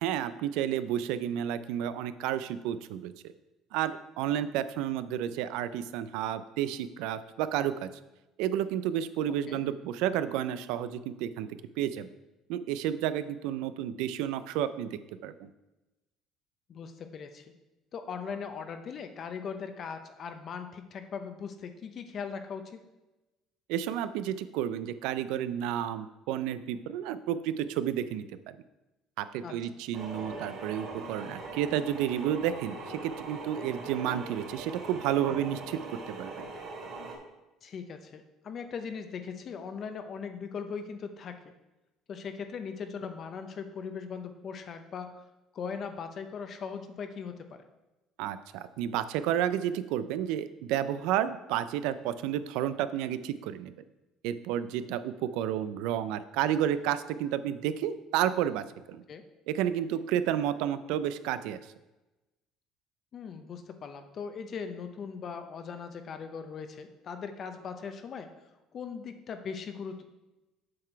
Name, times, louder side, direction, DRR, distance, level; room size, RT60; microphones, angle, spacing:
voice 1, 0.0-3.1 3.7-7.9 8.4-11.5 11.8-12.1 12.5-15.5 23.7-28.6 29.2-36.5 48.2-53.7 54.2-59.0 59.5-61.6, right 10 dB, 85° right, 13 dB, 0.4 m, -31 dB
voice 2, 16.7-17.4 17.9-22.8 29.4-29.5 37.6-41.5 42.1-45.2 45.5-47.6 59.1-59.2 63.1-68.3 68.7-70.0, left 6 dB, 40° left, 8 dB, 0.7 m, -39 dB
sound 1, 29.9-37.2, right 3 dB, 45° right, 2.6 m, -41 dB
7.7 x 5.9 x 4.6 m, 1.0 s
cardioid pair, 140°, 0 cm